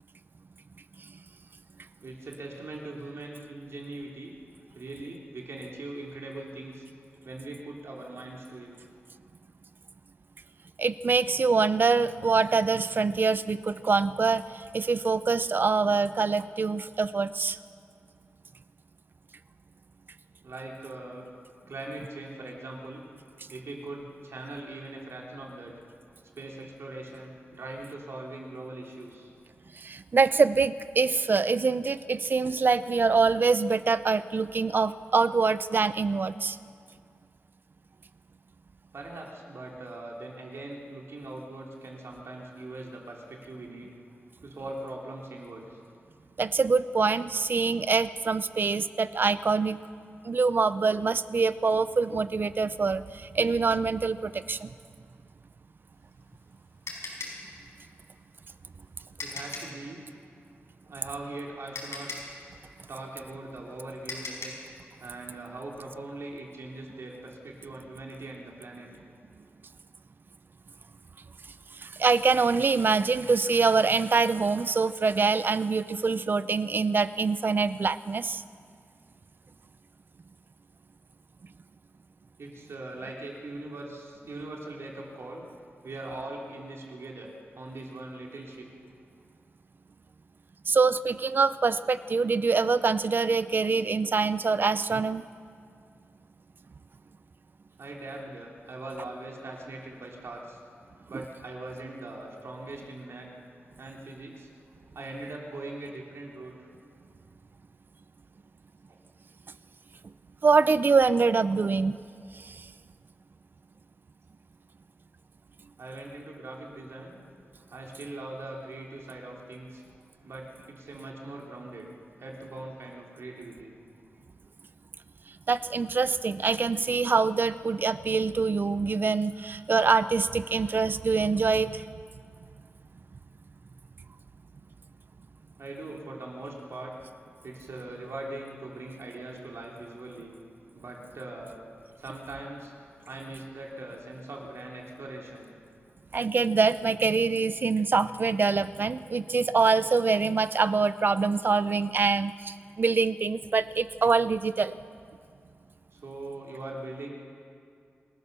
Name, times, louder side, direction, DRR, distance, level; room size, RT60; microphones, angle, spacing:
voice 1, 2.0-4.4 4.7-6.9 7.2-8.9 20.4-21.3 21.7-23.0 23.5-25.7 26.4-29.3 38.9-43.9 44.4-45.8 59.2-60.0 60.8-62.3 62.9-64.5 65.0-68.9 82.4-85.5 85.8-88.7 97.8-100.6 101.1-103.3 103.8-104.5 104.9-106.7 108.9-109.0 115.8-117.2 117.7-119.8 120.2-121.9 122.2-123.7 135.6-136.9 137.4-140.4 140.7-141.6 142.0-142.7 143.1-145.5 155.9-157.1, right 2 dB, 70° right, -1 dB, 3.6 m, -41 dB
voice 2, 10.8-17.6 29.8-36.6 46.4-49.8 50.2-54.7 71.8-78.4 90.7-95.2 101.1-101.2 110.4-111.9 112.3-112.7 125.5-131.8 146.1-154.8, right 4 dB, 45° right, 14 dB, 0.6 m, -25 dB
sound 1, 55.9-59.8 61.2-61.3 61.7-64.7, left 3 dB, 75° left, 5.1 m, -39 dB
27.0 x 16.5 x 6.9 m, 2.3 s
wide cardioid pair, 110°, 5 cm